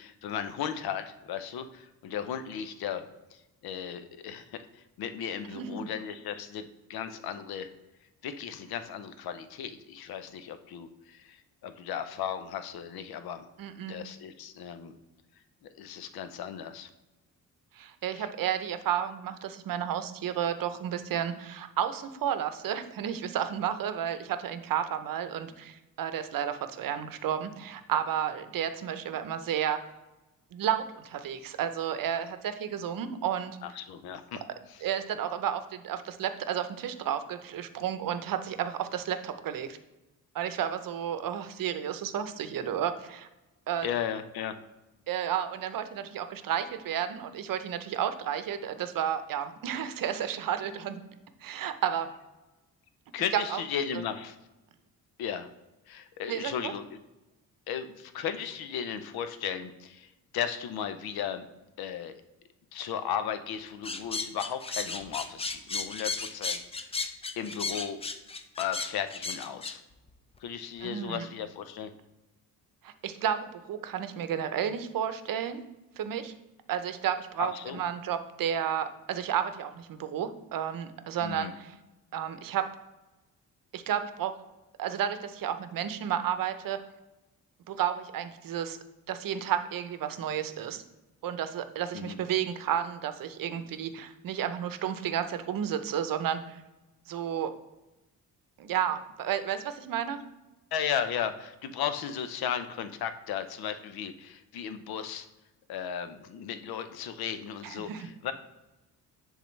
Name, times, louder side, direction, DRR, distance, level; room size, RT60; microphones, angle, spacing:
voice 1, 0.0-7.7 8.2-11.4 11.6-13.5 13.9-14.9 15.6-16.9 18.2-18.3 33.6-34.4 43.8-44.5 53.1-54.4 55.2-55.5 55.9-57.0 57.7-61.5 61.8-62.1 62.7-67.1 67.4-68.0 68.6-69.8 70.4-71.9 77.4-77.8 81.2-81.5 91.9-92.2 100.7-105.3 105.7-108.3, left 8 dB, 90° left, 10 dB, 0.6 m, -35 dB
voice 2, 5.5-5.9 13.6-14.0 17.7-29.8 30.5-33.6 34.8-39.8 40.3-43.3 43.7-43.9 45.1-51.0 51.4-52.1 53.3-53.6 56.3-56.7 70.8-71.3 72.8-75.6 76.0-76.3 76.7-81.7 82.1-82.7 83.7-84.3 84.8-86.8 87.7-88.8 89.1-90.8 91.2-96.6 97.1-97.5 98.6-100.2 107.6-108.1, right 9 dB, 65° right, 10 dB, 0.7 m, -32 dB
sound 1, 63.8-69.7, left 4 dB, 15° left, 0.4 m, -34 dB
10.0 x 3.7 x 3.2 m, 1.0 s
cardioid pair, 100°, 36 cm